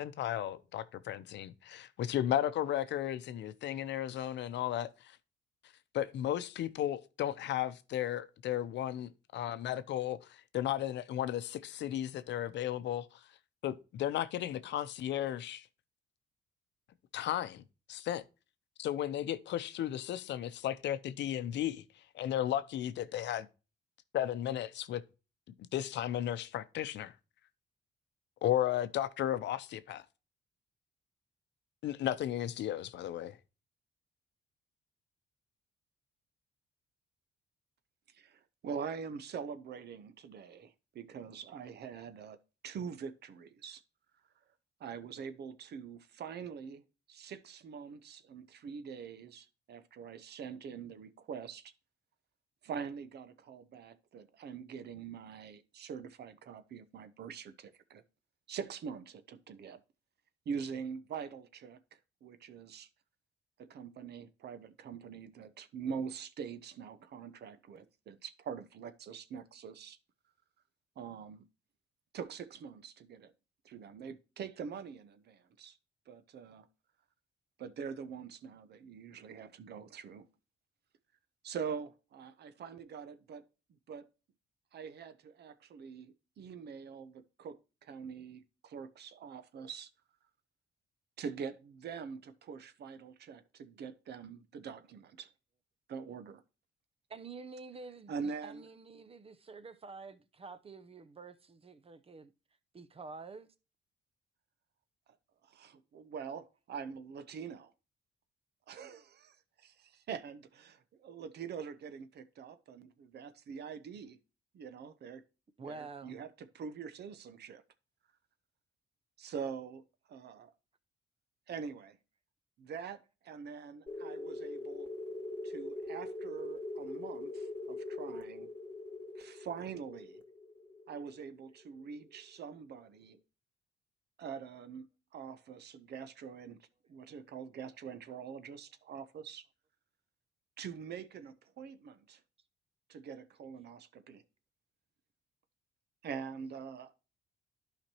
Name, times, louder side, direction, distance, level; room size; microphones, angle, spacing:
voice 1, 0.0-5.2 5.9-13.2 13.6-15.7 17.1-17.6 17.9-18.2 18.8-21.8 22.1-23.5 24.1-25.0 25.7-27.1 28.4-30.0 31.8-33.4, left 11 dB, 75° left, 0.7 m, -34 dB
voice 2, 38.1-42.4 42.6-43.8 44.8-46.8 47.1-51.7 52.6-58.0 58.5-59.8 60.5-62.9 63.6-70.0 71.0-71.5 72.1-73.3 73.6-75.8 76.1-76.7 77.6-80.3 81.4-83.4 83.9-84.1 84.7-89.9 91.2-95.3 95.9-96.4 98.1-98.7 105.4-107.7 108.7-109.0 109.6-114.2 114.5-115.2 115.7-117.6 119.2-119.8 120.1-120.5 121.5-122.0 122.6-124.9 125.4-128.5 129.1-130.2 130.9-133.2 134.2-134.9 135.1-139.4 140.6-142.2 142.9-144.2 146.0-146.9, right 6 dB, 65° right, 0.9 m, -44 dB
voice 3, 97.1-102.3 102.7-103.5 115.6-116.2, right 4 dB, 30° right, 0.7 m, -48 dB
sound 1, 123.9-132.2, left 2 dB, 10° left, 2.2 m, -42 dB
12.0 x 5.1 x 2.9 m
cardioid pair, 100°, 19 cm